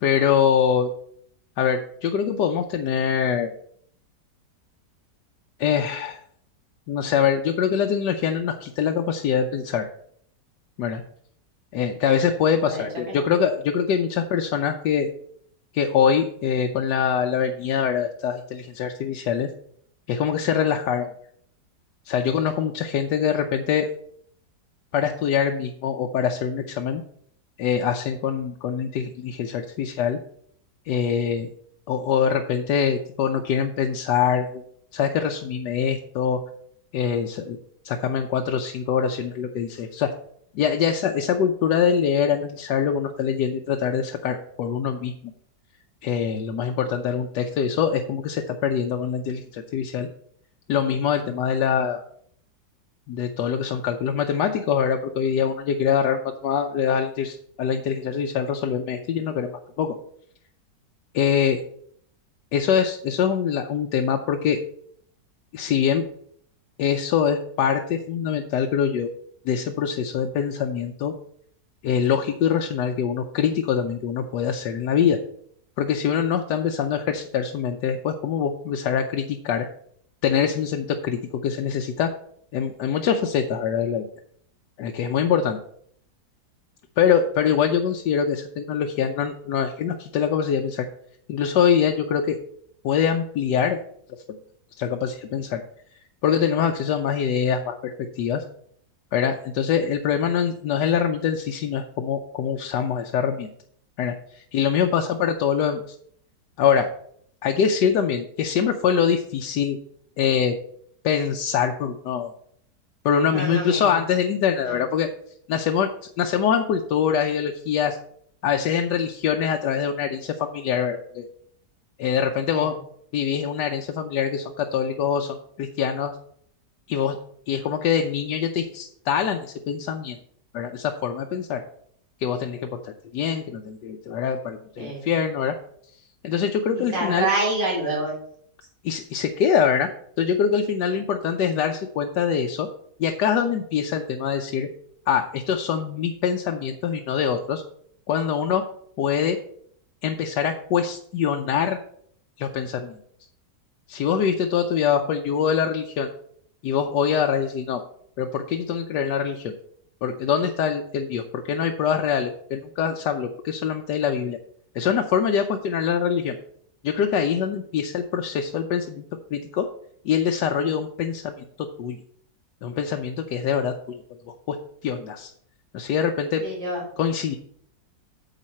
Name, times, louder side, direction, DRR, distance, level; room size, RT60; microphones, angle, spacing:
voice 1, 0.0-0.9 1.6-3.5 5.6-6.2 6.9-9.9 10.8-11.0 11.7-15.1 15.7-19.5 20.1-21.1 22.1-23.9 24.9-27.0 27.6-30.2 30.8-31.5 31.9-34.6 34.9-36.4 36.9-37.6 37.8-40.1 40.5-45.1 46.0-50.1 50.7-52.0 53.1-59.5 59.8-60.0 61.1-61.6 62.5-64.6 65.5-66.0 66.8-69.1 69.4-71.1 71.8-75.2 75.8-79.7 80.2-82.1 82.5-84.1 84.8-85.6 87.0-90.9 91.3-92.4 92.8-93.8 94.8-95.6 96.2-98.4 99.1-103.5 104.0-105.9 106.6-106.9 107.4-109.8 110.2-110.6 111.0-112.3 113.0-115.1 115.5-115.9 116.2-118.0 118.4-121.2 122.0-122.7 123.1-126.1 126.9-127.2 127.5-130.2 130.5-131.6 132.2-135.5 136.2-137.3 138.8-139.9 140.2-142.7 143.0-144.7 145.1-147.6 148.1-148.6 149.0-149.4 150.0-151.8 152.4-153.0 153.9-156.1 156.6-157.8 158.2-159.5 160.0-164.4 164.7-166.4 166.8-169.0 169.3-169.7 170.0-172.0 172.6-173.7 174.3-174.6 174.8-175.3 175.7-176.4 177.0-177.4, left 7 dB, 75° left, 4 dB, 1.3 m, -24 dB
voice 2, 12.6-13.2 113.3-113.8 114.6-114.8 122.5-122.7 134.8-135.1 136.8-138.1 176.4-176.8, right 2 dB, 85° right, -4 dB, 4.6 m, -27 dB
9.1 x 7.3 x 4.3 m, 0.66 s
omnidirectional pair, 1.9 m